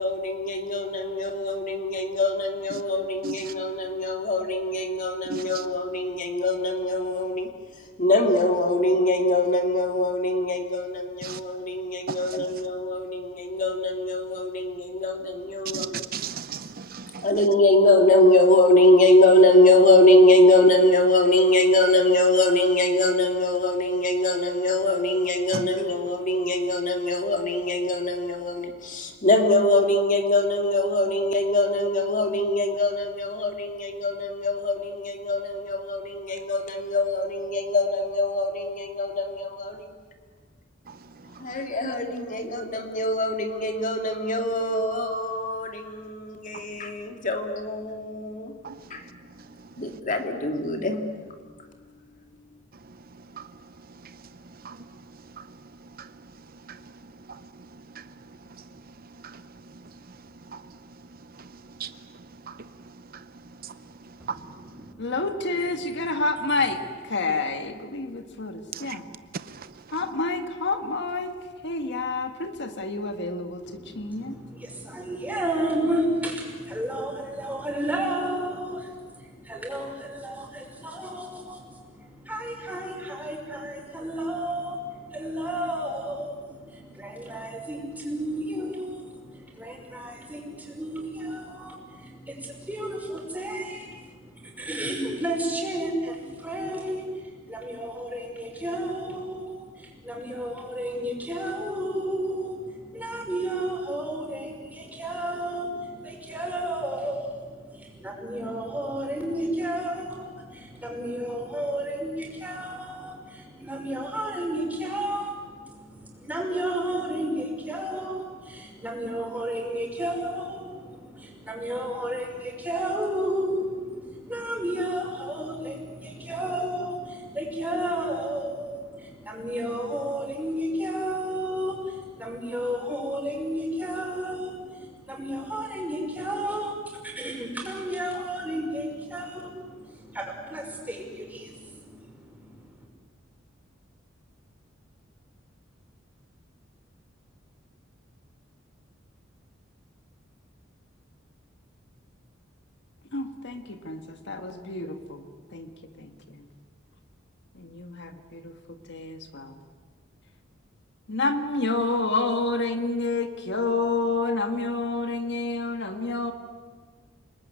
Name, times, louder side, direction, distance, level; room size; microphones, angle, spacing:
voice 1, 0.0-7.5 8.0-16.0 17.2-39.9 41.4-48.6 48.9-49.0 49.8-51.0, left 1 dB, 40° left, 2.4 m, -22 dB
voice 2, 3.2-3.5 5.3-5.5 11.2-11.4 12.1-12.2 15.7-17.3 25.5-25.7 40.9-41.0 41.2-41.4 46.5-46.6 48.6-48.8 53.3-53.5 54.0-54.2 54.6-54.8 55.4-55.6 56.0-56.1 56.7-56.9 57.3-57.4 57.9-58.1 58.6-58.7 59.2-59.4 60.1-60.2 60.5-60.8 61.4-61.9 62.5-62.7 63.1-63.2 63.6-64.4 64.7-64.8 68.7-69.0 69.3-69.7, right 6 dB, 50° right, 0.7 m, -37 dB
voice 3, 64.2-65.1 73.7-142.9, right 1 dB, 10° right, 6.0 m, -32 dB
voice 4, 65.0-69.0 69.9-71.3 71.6-74.4 153.1-155.3 155.5-155.7 156.0-156.5 157.5-159.6 161.1-166.3, left 3 dB, 60° left, 1.7 m, -29 dB
29.0 x 20.0 x 9.7 m
head